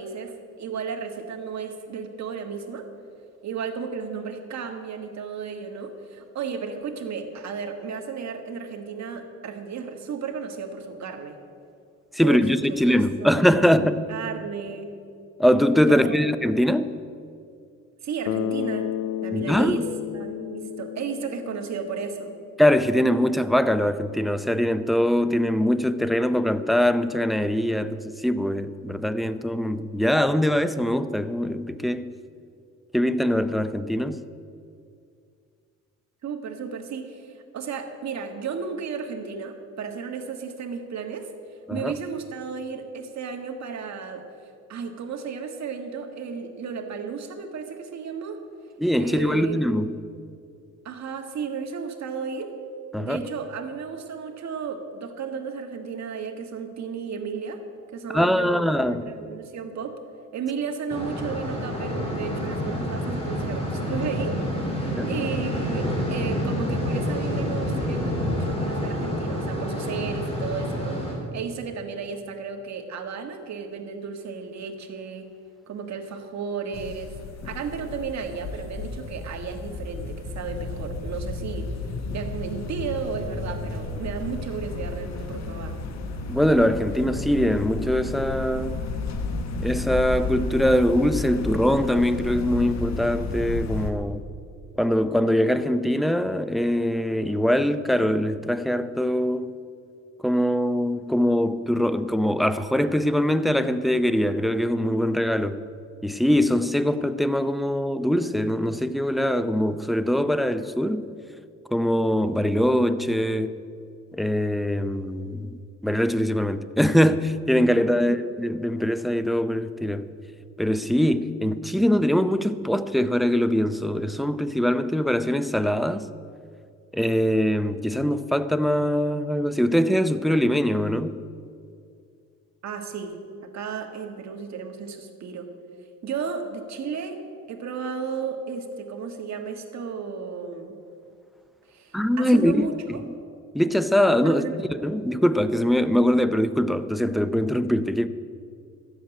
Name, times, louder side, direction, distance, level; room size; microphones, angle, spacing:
voice 1, 0.0-2.9 3.4-11.3 12.2-12.4 12.7-13.5 14.1-14.9 15.9-16.2 18.0-18.9 19.2-19.8 20.1-22.3 36.2-41.3 41.7-44.2 44.7-48.4 49.0-49.6 50.9-52.5 53.0-57.6 57.9-59.9 60.3-68.1 68.4-71.0 71.3-75.3 75.7-77.1 77.4-81.7 82.1-85.8 117.7-118.2 132.6-133.2 133.5-135.5 136.0-137.2 137.5-140.8 141.7-143.1 144.2-144.6, right 6 dB, 60° right, 1.7 m, -33 dB
voice 2, 12.1-14.1 15.4-17.0 19.3-19.8 22.6-32.1 32.9-34.2 41.7-41.9 48.8-49.9 52.9-53.3 58.1-59.1 64.9-65.1 86.3-88.8 89.6-94.2 94.8-99.5 100.2-105.6 106.0-111.1 111.7-113.6 114.1-115.5 115.8-120.1 120.6-126.1 126.9-131.2 141.9-143.0 143.5-144.5 144.8-148.1, equal, ahead, 0.5 m, -22 dB
Bass guitar, 18.3-22.3, left 12 dB, 80° left, 0.5 m, -32 dB
sound 1, 60.9-71.1, equal, 20° left, 3.4 m, -28 dB
sound 2, 76.7-93.9, left 3 dB, 60° left, 1.3 m, -32 dB
12.5 x 8.0 x 9.1 m
cardioid pair, 125°, 31 cm